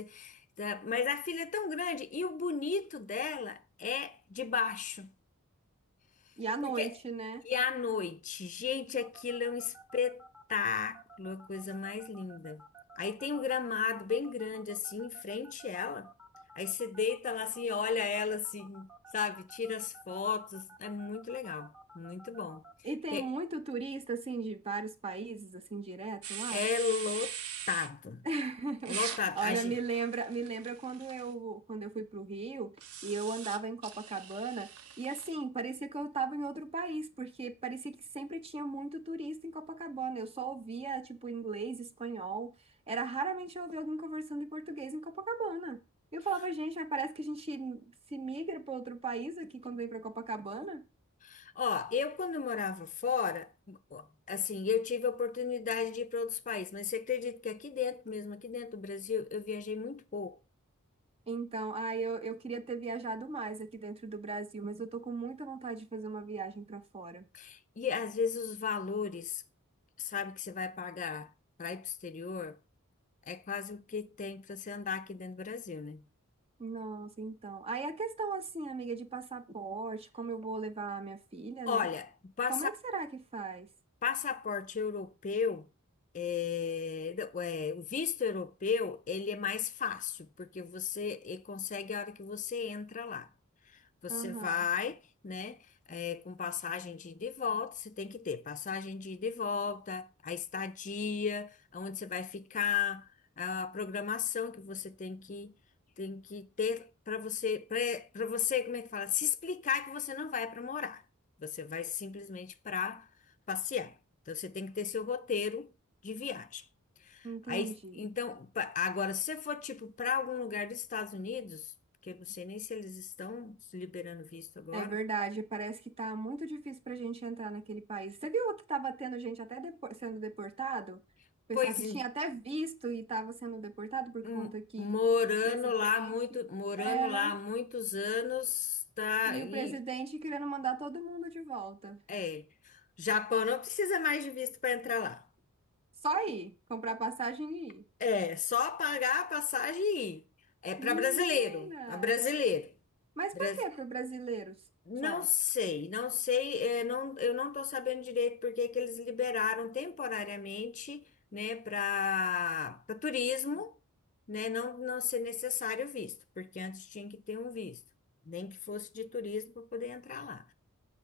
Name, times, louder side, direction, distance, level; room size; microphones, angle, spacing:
voice 1, 0.0-5.1 6.6-6.9 7.4-10.2 10.5-12.6 13.0-16.1 16.6-18.9 19.1-22.6 23.1-23.2 26.5-27.4 27.7-28.3 28.9-29.7 51.2-60.4 67.3-69.4 70.0-71.3 71.6-72.6 73.3-76.0 81.7-82.1 82.4-82.7 84.0-85.7 86.1-93.3 94.0-95.6 95.9-103.1 103.4-105.5 106.0-111.0 111.4-113.1 113.5-114.0 114.3-115.7 116.0-116.6 117.1-121.7 122.0-125.0 131.5-132.0 134.2-139.8 142.1-145.2 148.0-150.2 150.6-152.7 153.4-153.6 154.9-161.0 161.3-163.7 164.3-167.8 168.3-170.4, left 6 dB, 35° left, 0.5 m, -34 dB
voice 2, 6.4-7.5 22.8-26.6 28.2-32.7 33.0-34.7 35.0-42.5 42.9-45.8 46.1-50.8 61.3-67.3 76.6-81.9 82.5-83.7 94.1-94.7 117.2-118.0 124.7-131.0 131.5-135.0 135.4-136.0 136.8-137.3 139.3-142.0 146.0-147.8 150.8-152.2 153.2-154.6 155.0-155.3, right 3 dB, 25° right, 0.7 m, -37 dB
sound 1, 9.0-22.7, right 2 dB, 10° right, 1.1 m, -53 dB
sound 2, 26.2-27.9 28.8-31.3 32.8-35.3, right 9 dB, 70° right, 0.7 m, -42 dB
7.9 x 3.5 x 6.3 m
head